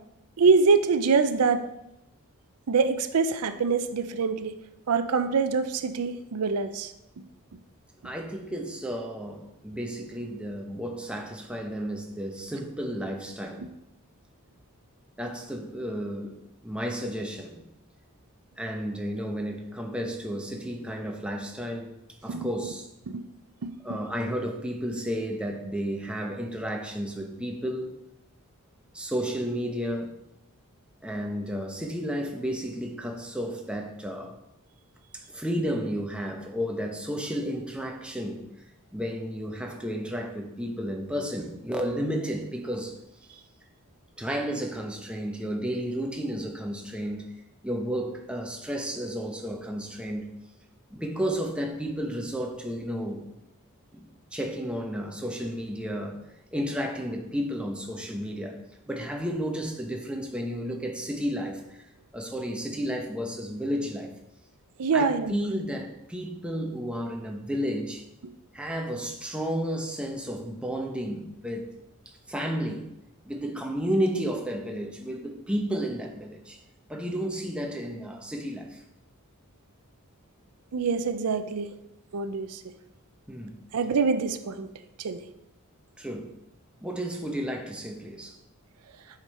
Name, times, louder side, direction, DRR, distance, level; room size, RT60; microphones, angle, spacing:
voice 1, 0.4-1.7 2.7-4.6 4.9-6.9 22.3-22.5 23.1-23.2 23.6-23.7 64.8-65.4 80.7-81.8 82.1-82.6 83.7-84.7 85.0-85.2, right 5 dB, 80° right, 10 dB, 0.5 m, -24 dB
voice 2, 8.0-13.6 15.2-17.6 18.6-21.9 22.2-22.9 23.8-27.9 28.9-30.1 31.0-34.4 35.1-38.5 38.9-42.9 44.2-47.3 47.6-50.3 50.9-53.3 53.9-58.6 58.9-61.8 62.1-64.1 64.9-68.0 68.5-71.7 72.3-72.9 73.3-76.6 76.9-78.8 83.3-83.6 86.0-86.3 86.8-88.4, equal, 5° right, 1 dB, 0.9 m, -32 dB
8.2 x 5.2 x 4.2 m, 0.86 s
head